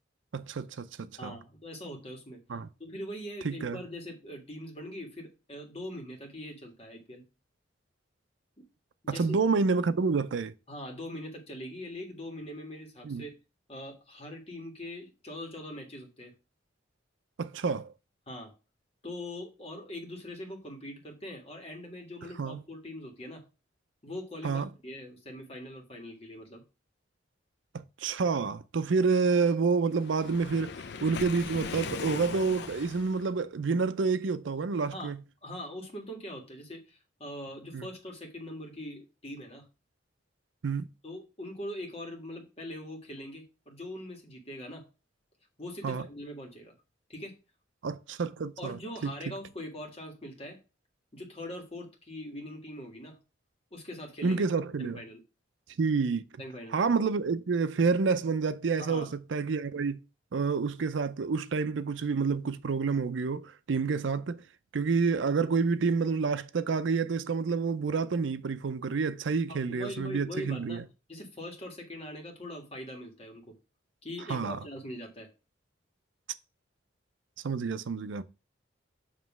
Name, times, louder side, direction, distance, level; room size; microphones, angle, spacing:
voice 1, 0.3-1.3 2.5-2.7 3.4-3.8 9.1-10.5 13.0-13.3 17.4-17.9 22.4-22.6 24.4-24.7 27.7-30.7 31.0-35.2 37.7-37.9 40.6-40.9 45.8-46.1 47.8-49.1 54.2-55.0 55.8-56.2 56.7-60.0 60.3-64.4 64.7-70.8 74.3-74.6 77.4-78.2, right 4 dB, 75° right, 0.5 m, -28 dB
voice 2, 1.2-2.4 2.8-7.2 8.6-8.7 9.0-9.2 10.7-13.3 13.7-16.3 18.3-18.5 19.0-23.4 24.0-26.6 34.9-35.1 35.4-39.7 41.0-44.8 45.6-46.7 47.1-47.3 48.6-50.6 51.1-53.2 53.7-54.4 54.8-55.2 56.4-56.8 58.8-59.1 69.5-73.5 74.0-75.3, left 1 dB, 30° left, 1.7 m, -42 dB
Waves surf, 30.0-33.3, left 5 dB, 60° left, 0.5 m, -39 dB
7.4 x 3.1 x 5.9 m
head